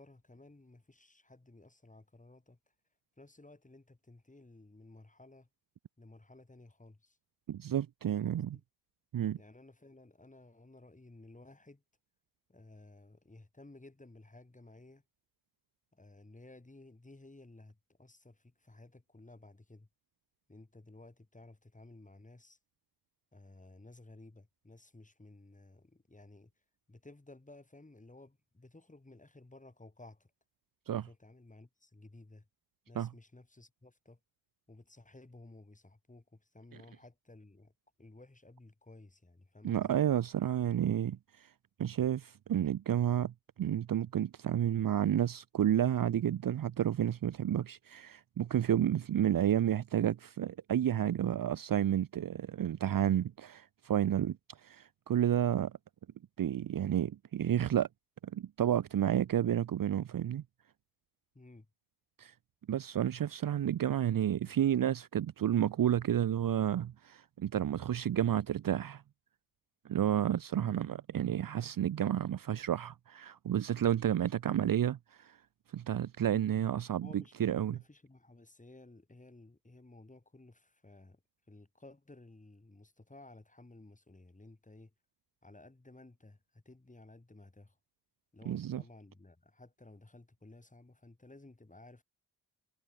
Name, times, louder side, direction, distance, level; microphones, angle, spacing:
voice 1, 0.0-2.7 3.2-5.5 6.0-7.2 8.1-8.6 9.4-11.8 12.5-15.0 15.9-19.9 20.5-22.6 23.3-26.5 26.9-30.3 30.9-32.5 32.9-34.2 34.7-37.7 38.0-40.0 61.3-61.7 70.5-70.8 77.0-81.2 81.5-84.9 85.4-87.8 88.3-92.0, left 2 dB, 15° left, 5.7 m, -56 dB
voice 2, 7.5-8.6 9.1-9.4 30.9-31.1 33.0-33.1 39.6-41.2 41.8-43.3 43.6-54.4 54.6-55.7 56.4-57.9 58.3-60.4 62.2-62.3 62.7-69.0 69.8-75.3 75.7-77.1 77.4-77.7 88.5-88.8, right 10 dB, 45° right, 1.1 m, -31 dB
hypercardioid pair, 40°, 48 cm